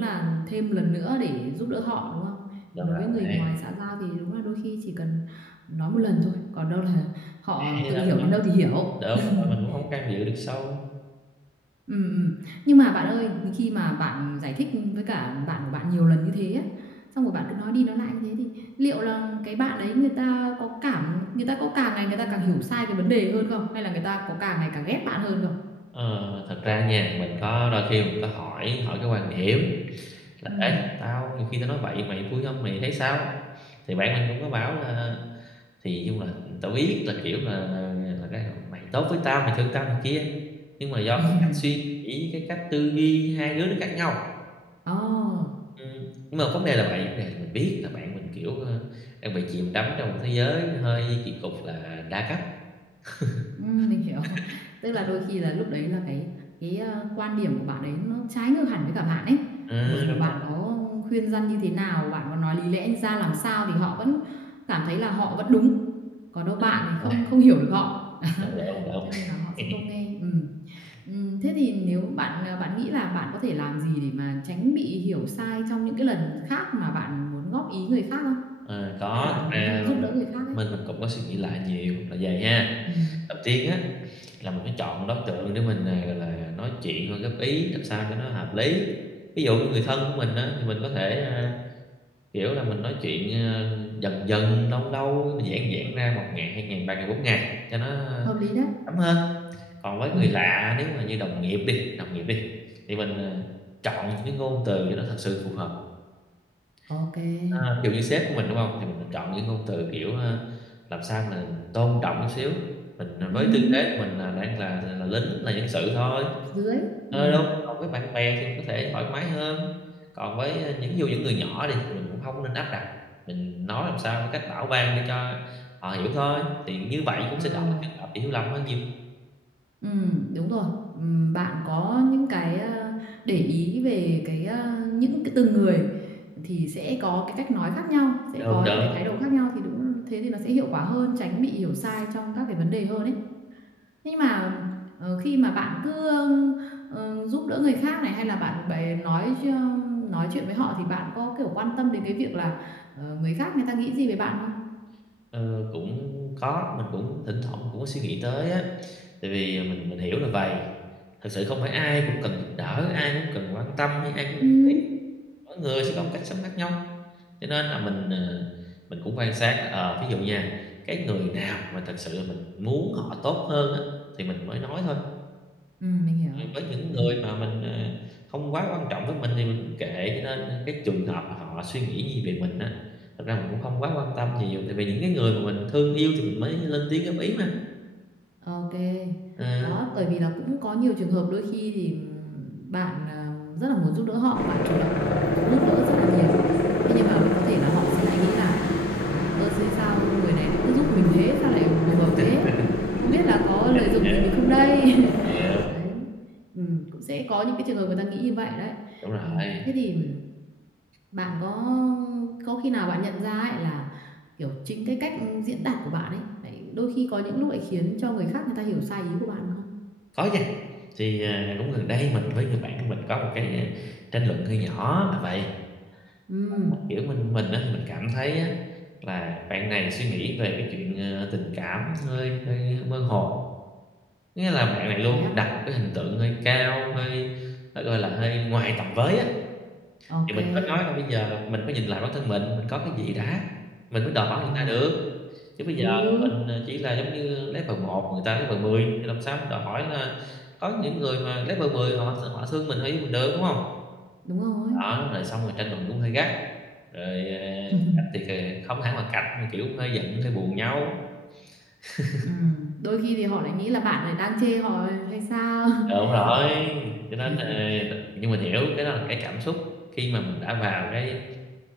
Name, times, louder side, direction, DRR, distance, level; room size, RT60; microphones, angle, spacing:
voice 1, 0.0-2.4 2.8-9.5 11.9-25.5 30.5-30.8 41.2-41.7 44.9-45.5 53.6-56.3 56.6-59.4 59.9-65.8 66.3-67.9 68.2-68.8 69.0-78.4 79.1-80.6 82.9-83.2 98.2-98.7 100.1-100.3 106.9-107.7 113.3-113.8 116.5-117.5 127.4-127.9 129.8-136.2 136.4-143.2 144.0-144.6 145.0-154.5 164.4-164.9 175.8-176.5 176.9-177.2 188.4-189.2 189.6-196.6 196.9-202.5 203.0-206.1 206.5-210.2 211.1-214.1 214.4-219.7 226.3-226.8 235.1-235.3 240.1-240.8 244.4-244.8 245.8-246.3 254.2-254.8 257.7-258.1 262.2-265.9 267.3-267.8, right 1 dB, 45° right, 6 dB, 0.4 m, -25 dB
voice 2, 2.7-3.4 7.6-8.3 9.0-10.8 25.9-33.3 33.6-35.6 35.8-40.3 40.8-41.2 41.6-41.8 42.0-44.2 45.8-52.5 53.0-53.4 54.9-55.1 59.7-60.4 66.6-66.7 67.0-67.2 68.4-69.3 69.6-69.8 70.8-70.9 78.7-80.1 80.5-88.9 89.4-91.6 92.3-98.3 98.9-102.4 102.9-103.5 103.8-105.7 106.8-106.9 107.5-110.4 110.9-112.6 113.0-116.3 117.1-119.7 120.1-122.8 123.3-128.8 138.4-138.9 155.3-160.7 161.2-164.8 165.5-166.8 167.4-168.5 168.9-173.8 174.2-175.0 176.4-177.9 178.3-182.7 183.2-187.5 189.4-189.8 202.4-202.5 203.0-203.1 204.0-204.2 205.0-205.7 209.0-209.6 220.1-220.5 220.9-225.5 226.9-228.6 229.0-233.3 234.4-239.3 240.0-243.5 243.9-245.0 245.6-253.6 254.7-256.3 256.9-257.7 258.1-261.0 261.4-261.5 261.8-262.3 265.9-269.6 270.0-271.4, equal, 5° left, 0 dB, 0.7 m, -27 dB
sound 1, 194.3-205.7, left 1 dB, 55° left, 0.6 m, -23 dB
7.6 x 6.2 x 2.9 m, 1.3 s
head